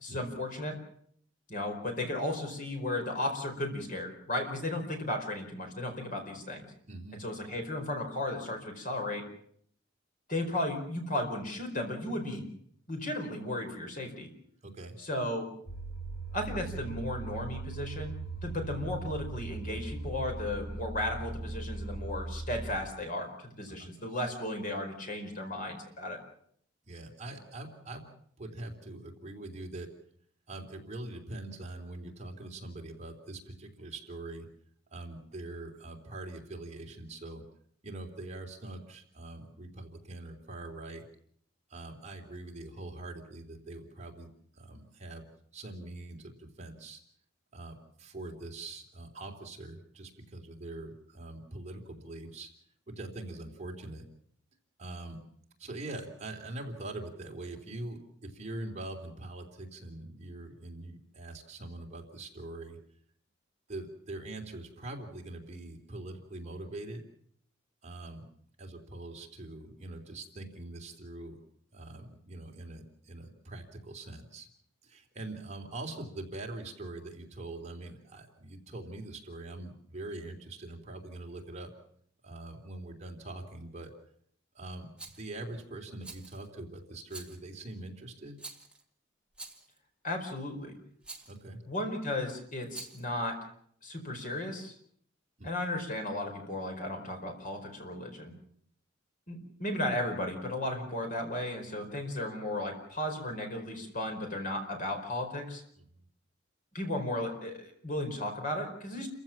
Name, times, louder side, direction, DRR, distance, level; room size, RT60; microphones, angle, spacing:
voice 1, 0.0-0.8 1.5-6.7 7.2-9.2 10.3-12.4 12.9-14.3 15.0-15.5 16.3-18.1 18.4-26.2 90.0-90.8 91.7-93.4 93.8-94.7 95.4-98.3 99.3-105.6 106.7-109.1, left 1 dB, 45° left, 4 dB, 4.7 m, -35 dB
voice 2, 6.9-7.2 14.6-14.9 23.7-23.9 26.9-28.1 28.4-29.9 30.5-34.5 34.9-37.4 37.8-41.0 41.7-45.3 45.5-47.0 47.5-52.5 52.9-54.0 54.8-55.2 55.6-62.8 63.7-67.0 67.8-68.2 68.6-71.4 71.7-74.5 74.8-81.7 82.2-83.9 84.5-84.9 85.2-88.4 91.2-91.6 95.4-95.5 105.8-106.0, right 2 dB, 35° right, 2 dB, 3.2 m, -43 dB
sound 1, 15.7-22.7, right 3 dB, 75° left, 5.0 m, -39 dB
Rattle, 85.0-85.3 86.0-86.5 87.1-87.5 88.4-88.8 89.3-89.8 91.0-91.4 92.6-93.1, right 3 dB, 5° right, 2.0 m, -46 dB
29.5 x 15.0 x 7.3 m, 0.66 s
head